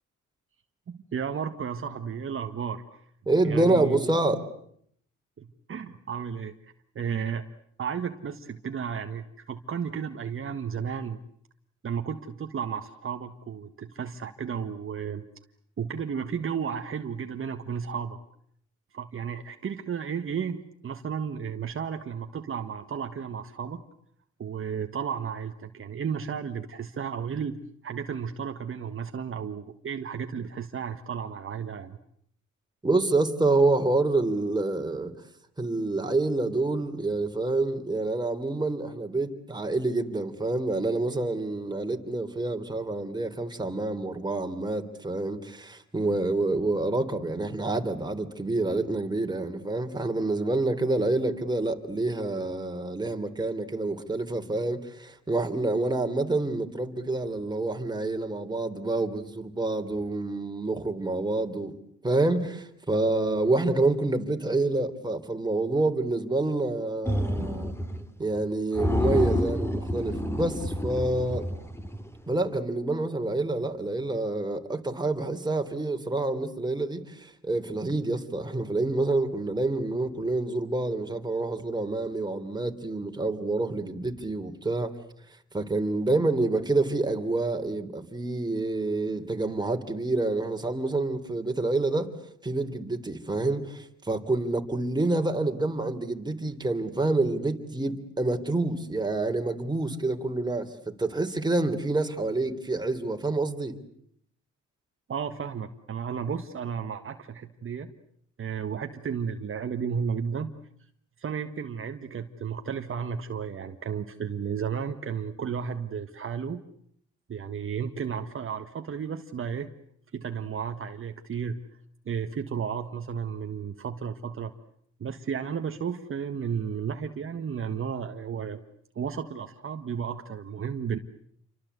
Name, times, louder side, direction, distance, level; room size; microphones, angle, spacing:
voice 1, 0.9-3.0 3.4-4.0 5.4-6.5 6.9-7.4 7.8-11.2 11.8-15.2 15.8-18.2 18.9-23.8 24.4-27.6 27.8-32.0 105.1-107.9 108.4-110.5 111.2-116.6 117.3-119.7 120.1-121.6 122.0-124.5 125.0-128.6 128.9-131.0, right 7 dB, 45° right, 1.6 m, -33 dB
voice 2, 3.3-4.4 32.8-35.1 35.6-61.7 62.0-67.7 68.2-71.5 72.3-84.9 85.5-92.1 92.4-103.8, right 2 dB, 15° right, 3.4 m, -27 dB
sound 1, 67.1-68.1 68.3-68.4 68.7-72.1, left 1 dB, 10° left, 2.8 m, -29 dB
29.0 x 25.0 x 8.2 m
cardioid pair, 90°, 30 cm